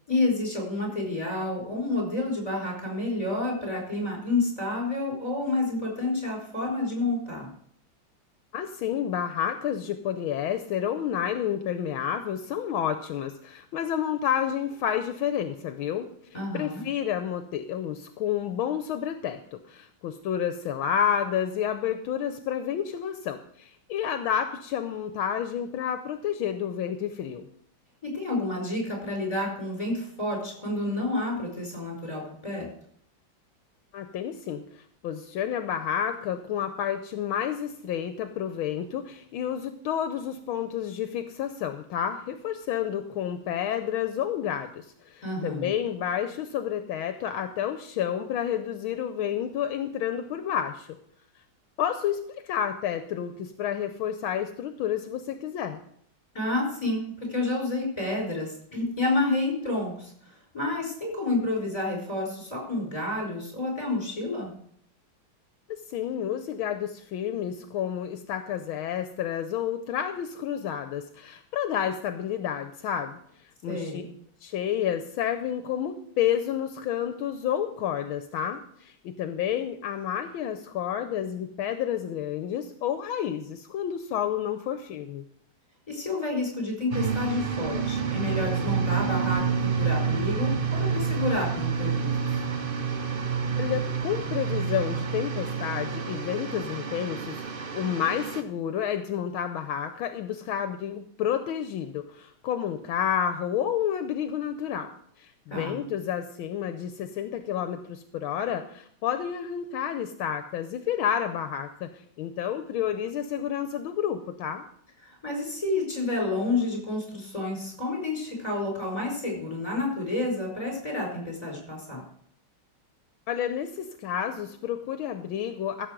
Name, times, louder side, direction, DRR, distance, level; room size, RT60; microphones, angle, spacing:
voice 1, 0.1-7.5 16.3-16.8 28.0-32.7 45.2-45.7 56.3-64.5 73.7-74.1 85.9-92.4 105.5-105.8 115.0-122.0, left 2 dB, 15° left, -1 dB, 5.0 m, -29 dB
voice 2, 8.5-27.5 33.9-51.0 51.8-55.8 65.9-73.2 73.6-74.0 74.4-85.2 93.6-104.9 105.2-114.6 123.3-125.9, left 9 dB, 75° left, 8 dB, 1.5 m, -30 dB
sound 1, 86.9-98.4, right 6 dB, 85° right, 0.4 m, -28 dB
15.0 x 7.3 x 5.1 m, 0.66 s
omnidirectional pair, 2.3 m